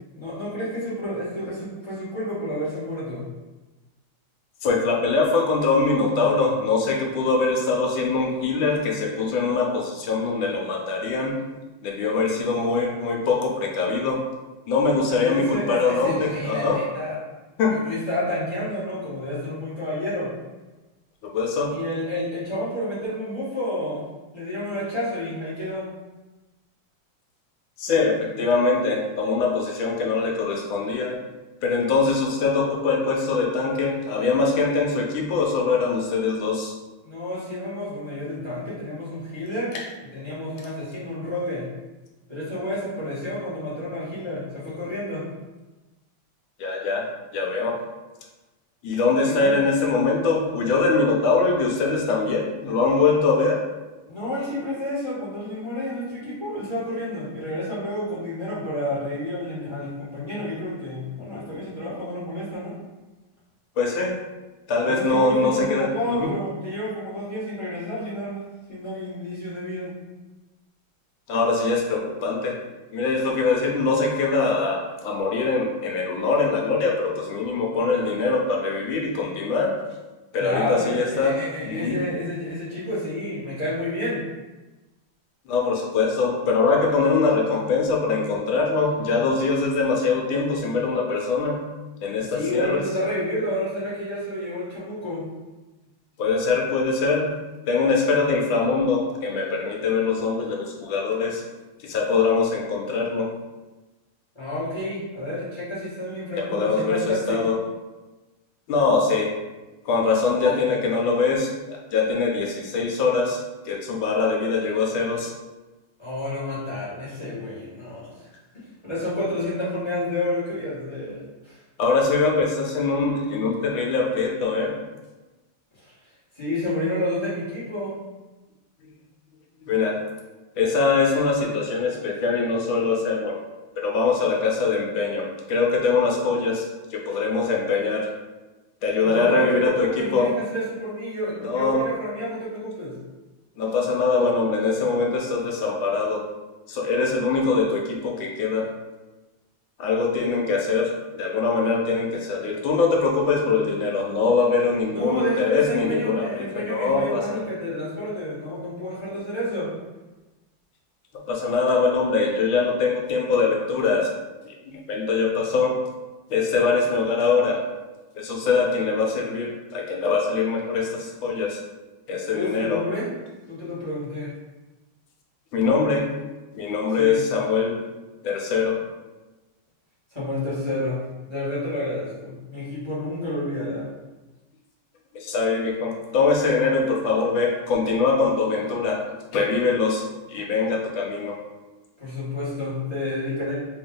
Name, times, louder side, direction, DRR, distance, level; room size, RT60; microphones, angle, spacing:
voice 1, 0.1-3.2 15.1-17.2 17.7-20.3 21.7-24.0 24.3-25.9 37.0-41.7 42.3-45.2 49.2-49.6 54.1-62.8 64.9-68.4 68.7-69.9 80.4-84.2 92.2-95.3 104.3-107.4 110.4-110.8 116.0-118.3 118.5-121.6 125.8-125.9 126.3-128.0 139.0-142.9 154.9-159.7 168.2-168.3 172.3-173.1 173.4-174.3 176.9-177.2 180.1-183.9 192.0-193.6, left 1 dB, 15° left, -11 dB, 1.2 m, -30 dB
voice 2, 4.6-11.4 11.8-14.2 14.7-16.8 17.6-17.8 21.2-21.7 27.8-31.2 31.6-36.8 39.7-39.8 46.6-47.0 47.3-47.8 48.8-53.6 63.8-64.2 64.7-66.3 71.3-72.6 72.9-79.7 80.3-81.3 81.6-82.0 85.5-91.6 92.0-92.8 96.2-97.3 97.7-101.4 101.8-103.3 106.3-107.0 107.3-107.6 108.7-109.3 109.9-113.4 113.7-115.3 121.8-124.7 129.7-130.0 130.6-133.4 133.8-136.7 136.9-138.1 138.8-140.3 141.4-141.8 143.6-146.2 146.7-148.7 149.8-157.4 161.3-164.1 164.5-165.8 166.3-167.6 168.2-171.6 172.1-172.8 175.5-176.1 176.5-177.8 178.2-178.8 185.1-189.0 189.3-191.4, left 4 dB, 75° left, 0 dB, 1.4 m, -23 dB
3.5 x 2.6 x 3.6 m, 1.1 s
omnidirectional pair, 2.2 m